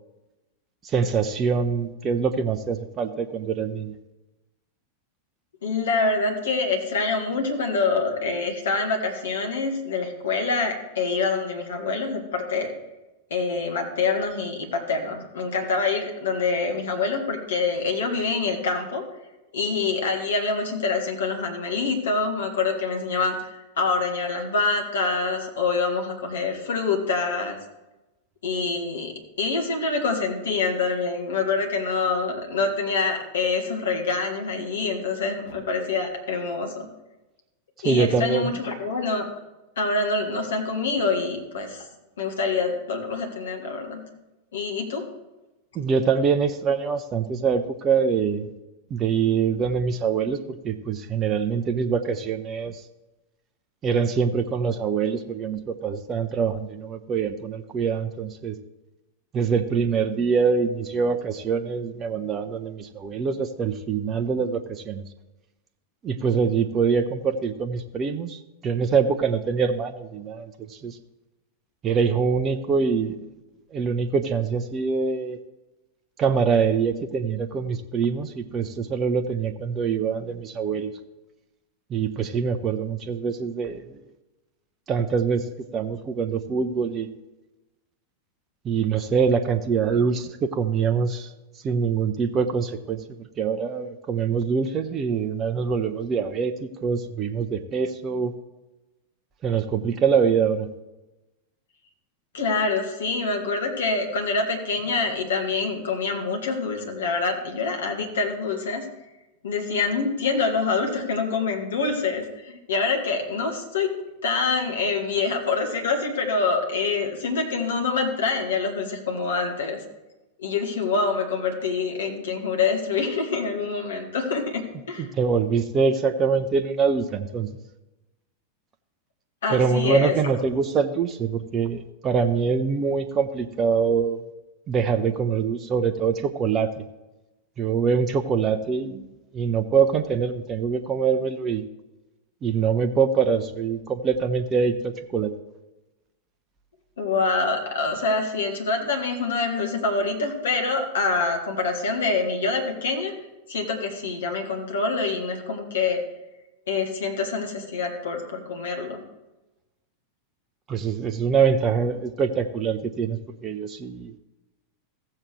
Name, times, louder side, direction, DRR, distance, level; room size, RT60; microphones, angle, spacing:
voice 1, 0.8-3.9 37.8-38.5 45.7-48.5 48.9-52.8 53.8-58.6 59.3-65.0 66.0-71.0 71.8-73.1 73.7-75.4 76.2-80.9 81.9-84.0 84.9-87.1 88.6-91.3 91.6-98.3 99.4-100.7 125.0-127.6 129.5-134.2 134.7-136.9 137.6-139.1 139.3-141.6 142.4-145.3 160.7-164.1, right 6 dB, 25° right, 7 dB, 0.7 m, -24 dB
voice 2, 5.6-12.7 13.3-19.0 19.5-27.6 28.4-36.9 37.8-39.3 39.8-41.9 42.2-44.0 44.5-45.0 102.3-108.9 109.4-113.9 114.2-119.8 120.4-125.1 129.4-130.1 147.0-153.1 153.5-156.0 156.7-159.0, left 4 dB, 65° left, 2 dB, 1.9 m, -26 dB
15.5 x 7.6 x 3.2 m, 1.0 s
figure-of-eight pair, 90°, 0 cm